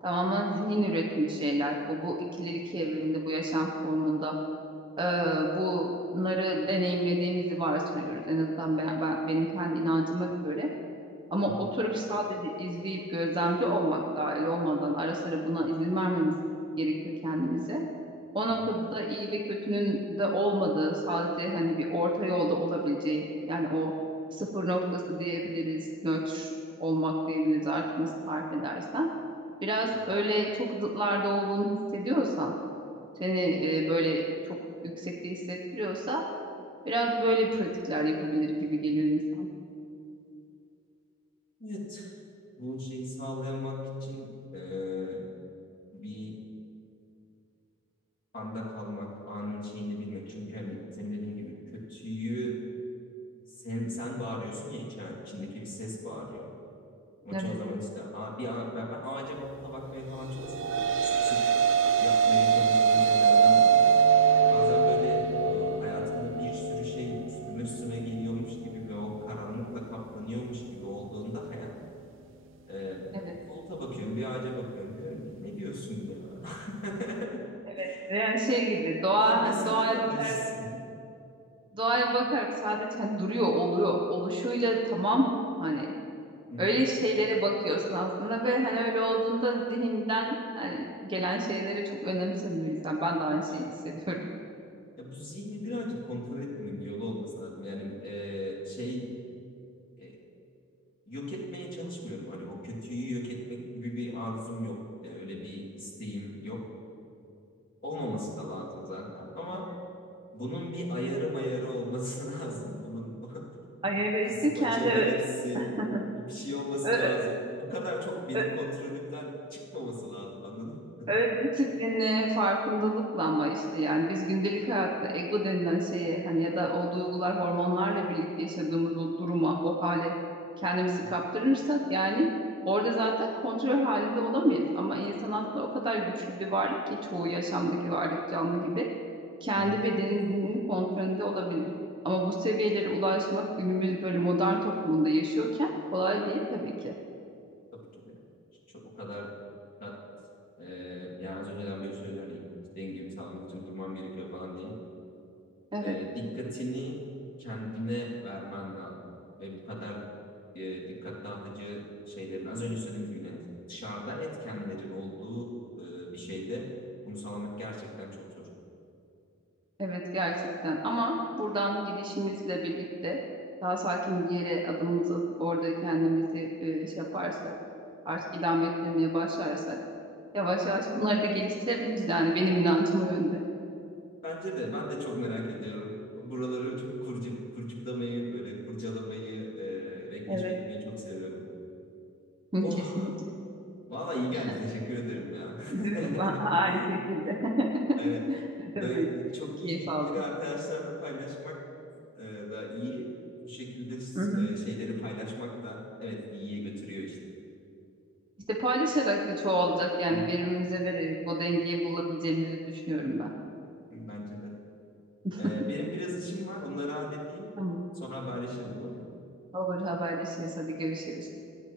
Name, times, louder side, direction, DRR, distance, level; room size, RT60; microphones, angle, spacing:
voice 1, 0.0-4.3 5.0-10.7 11.3-16.3 16.8-17.8 18.3-23.9 24.3-26.5 26.8-29.1 29.6-32.5 33.2-34.6 34.8-36.2 36.8-39.5 57.3-57.6 73.1-73.3 77.8-80.3 81.7-85.3 85.6-85.9 86.6-94.3 113.8-115.1 115.5-116.1 116.8-117.1 118.3-118.4 121.1-130.1 130.6-132.3 132.7-138.8 139.4-141.7 142.0-146.9 155.7-155.9 169.8-173.2 173.6-177.5 178.0-179.8 180.3-183.4 190.3-190.5 192.5-193.1 195.7-198.0 198.3-198.4 198.8-199.1 199.6-200.1 204.2-204.5 208.5-212.6 212.9-213.3 215.2-215.4 217.5-217.8 219.5-221.3, right 1 dB, 20° right, 0 dB, 0.8 m, -29 dB
voice 2, 41.6-42.1 42.6-45.2 45.9-46.4 48.3-52.6 53.6-56.5 57.2-60.7 61.0-61.5 62.0-63.9 64.5-71.7 72.7-73.2 73.5-77.5 77.8-78.0 79.2-81.0 86.5-86.8 93.5-93.7 95.0-99.1 100.0-100.1 101.1-106.7 107.8-109.6 110.3-113.4 113.9-115.8 116.1-121.1 131.0-131.1 139.5-139.8 147.7-148.2 148.7-149.3 149.8-150.0 150.6-152.4 152.8-154.7 155.8-157.0 157.4-160.1 160.5-163.4 163.7-166.7 167.0-168.5 184.2-191.4 192.6-193.1 193.9-196.4 196.7-196.9 197.2-197.3 198.0-198.2 198.7-201.6 202.1-203.1 203.4-207.2 210.1-210.4 213.9-214.6 215.4-217.5 218.0-219.0, equal, 40° left, -5 dB, 2.5 m, -37 dB
sound 1, 60.3-68.9, right 6 dB, 60° right, 0.6 m, -23 dB
18.0 x 10.5 x 3.1 m, 2.6 s
head